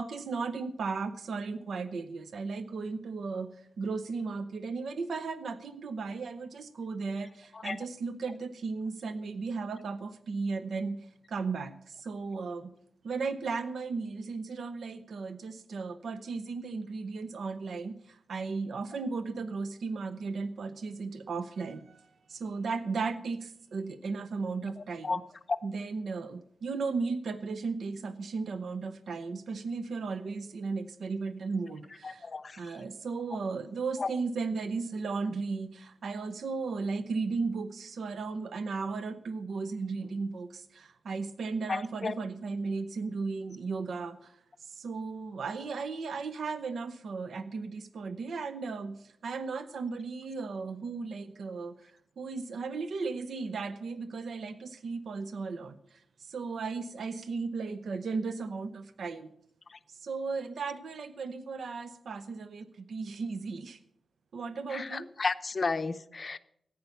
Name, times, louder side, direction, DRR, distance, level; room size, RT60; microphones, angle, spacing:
voice 1, 0.0-12.7 13.0-25.2 25.6-32.3 32.6-56.0 56.3-59.3 59.9-63.8 64.3-65.1, right 4 dB, 75° right, 12 dB, 0.7 m, -35 dB
voice 2, 32.0-32.6 34.0-34.1 41.7-42.1 59.7-59.8 64.7-66.4, left 4 dB, 35° left, 11 dB, 0.6 m, -33 dB
15.0 x 9.4 x 6.9 m, 0.73 s
wide cardioid pair, 165°, 0 cm